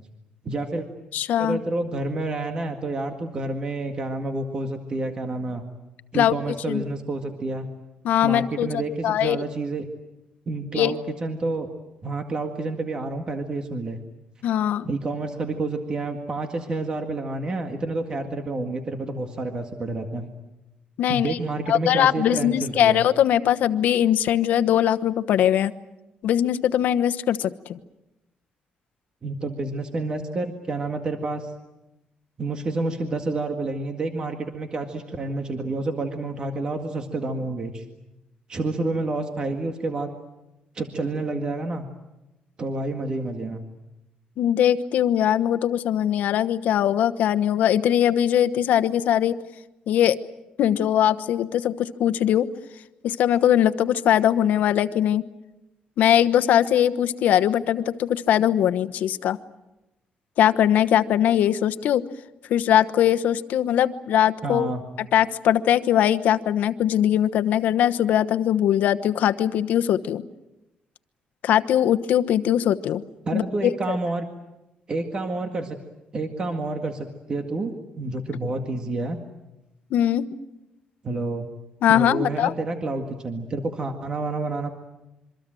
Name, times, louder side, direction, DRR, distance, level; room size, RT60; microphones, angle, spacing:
voice 1, 0.4-0.9 1.4-5.6 6.1-7.7 8.2-9.9 10.5-11.7 12.0-14.0 14.9-20.3 21.1-23.1 29.2-31.5 32.4-37.8 38.5-40.1 40.7-41.9 42.6-43.6 64.4-64.8 73.3-74.3 74.9-75.8 76.1-77.7 78.0-79.2 81.0-81.5 81.9-84.7, right 2 dB, 30° right, 5 dB, 1.9 m, -29 dB
voice 2, 1.1-1.6 6.1-6.3 6.7-6.8 8.0-9.4 10.7-10.9 14.4-14.9 21.0-21.4 21.7-25.7 26.2-27.8 44.4-49.3 49.9-50.2 50.6-52.5 53.0-55.2 56.0-59.4 60.4-62.0 62.5-64.7 65.1-70.2 71.4-73.0 73.3-74.0 79.9-80.3 81.8-82.5, left 10 dB, 75° left, 12 dB, 1.1 m, -21 dB
26.5 x 24.5 x 7.7 m, 0.97 s
cardioid pair, 160°, 3 cm